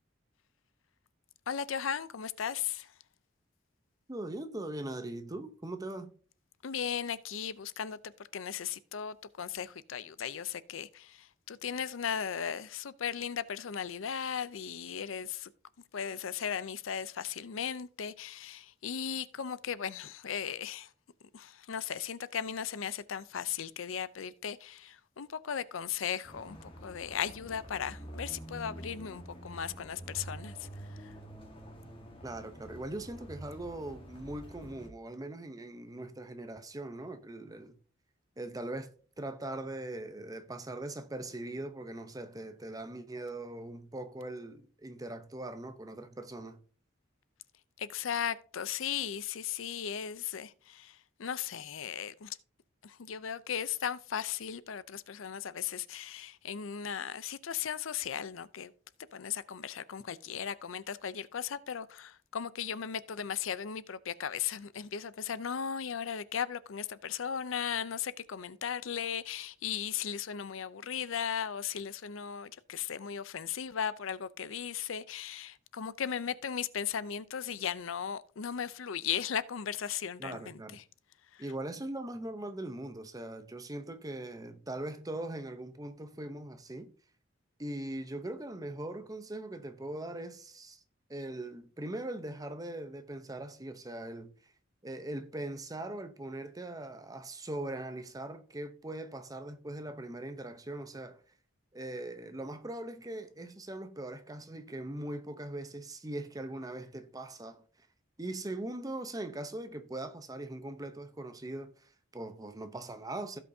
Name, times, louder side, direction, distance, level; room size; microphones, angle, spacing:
voice 1, 1.5-2.9 6.6-15.5 15.9-20.9 21.3-31.1 47.8-52.4 52.8-58.7 59.1-80.8 81.3-81.4, left 8 dB, 90° left, 0.6 m, -37 dB
voice 2, 4.1-6.1 32.2-37.8 38.4-38.9 39.2-46.6 80.2-80.8 81.4-86.9 87.6-90.8 91.1-94.5 94.8-101.2 101.7-107.9 108.2-113.4, right 1 dB, 20° right, 0.8 m, -41 dB
sound 1, 26.2-34.9, right 1 dB, 30° left, 1.6 m, -47 dB
16.0 x 5.5 x 2.7 m
head